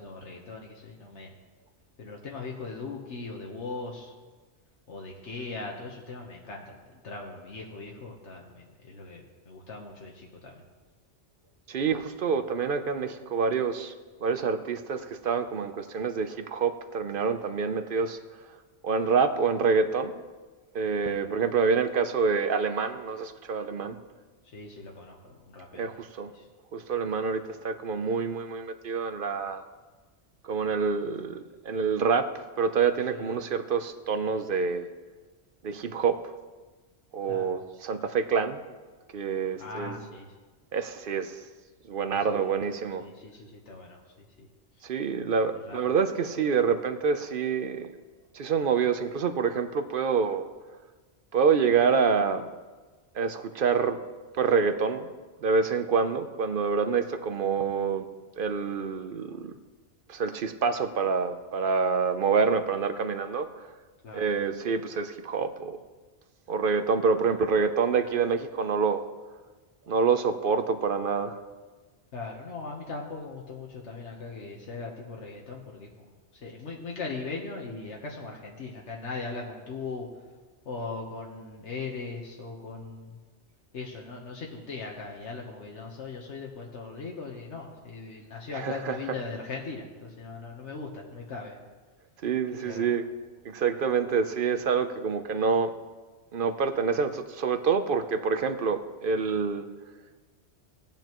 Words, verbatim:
los reggaetones, qué sé yo, no me... Pero los temas viejos de Duki o de Woz o de Kea, todos esos temas me encantan. El trap viejo, viejo, está, es lo que me gustaba mucho de chico también. Sí, justo también acá en México varios, varios artistas que estaban como en cuestiones de hip hop terminaron también metidos o en rap o en reggaetón. Eh, por ejemplo, me viene el caso de Alemán, ¿no has escuchado Alemán? Sí, sí, lo conozco, rapero. Eh, justo, justo Alemán ahorita está como muy, muy, muy metido en la, como en el, en el rap, pero todavía tiene como unos ciertos tonos de, de hip hop, o ah, Santa Fe Clan, que este, ah, sí. ese sí es buenardo, sí, buenísimo. Sí, sí, sí, está bueno, sí, sí. Sí, la, la verdad es que sí, de repente sí, sí son movidos, incluso por ejemplo puedo, puedo llegar a, a escuchar pues reggaetón de vez en cuando, cuando de verdad necesito como el, pues, el chispazo para, para moverme, para andar caminando. Claro. Eh, sí, pues es hip hop o, o reggaetón, pero por ejemplo el reggaetón de aquí de México no lo, no lo soporto para nada. Claro, no, a mí tampoco me gustó mucho también acá que se haga tipo reggaetón porque sí, muy, muy caribeño y acá somos argentinos, acá nadie habla con tú o con eres o con eso, no, no se tutea acá y habla como que yo soy, yo soy de Puerto Rico y no, y nació acá en Sevilla de Argentina, entonces no, no, no me gusta, no me cabe. Sí, sí, sí, exactamente, sí, es algo que como que no, no pertenece a nosotros, sobre todo porque, por ejemplo, el...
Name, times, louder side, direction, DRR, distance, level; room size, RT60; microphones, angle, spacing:
voice 1, 0.0-1.3 2.0-4.1 4.9-10.6 21.0-21.2 24.5-25.9 26.3-26.5 33.1-33.3 37.3-37.5 39.6-40.3 42.3-42.5 43.0-44.0 44.4-44.5 45.6-45.8 64.0-64.3 72.1-76.1 76.3-80.1 80.6-83.2 83.7-91.6 92.5-92.9, left 4 dB, 85° left, -1 dB, 1.5 m, -39 dB
voice 2, 11.7-13.9 14.2-18.2 18.8-20.1 20.7-24.0 25.7-26.3 26.7-29.6 30.5-32.3 32.6-34.9 35.6-36.2 37.1-38.6 39.1-40.0 40.7-41.3 41.9-43.0 44.8-47.9 48.3-50.5 51.3-52.5 53.1-54.0 54.4-55.1 55.4-58.0 58.4-59.5 60.1-63.5 64.1-65.8 66.5-69.0 69.9-71.4 88.5-89.0 92.2-93.0 93.4-95.7 96.3-99.6, right 5 dB, 55° right, 10 dB, 0.8 m, -27 dB
18.0 x 8.9 x 3.0 m, 1.3 s
omnidirectional pair, 1.2 m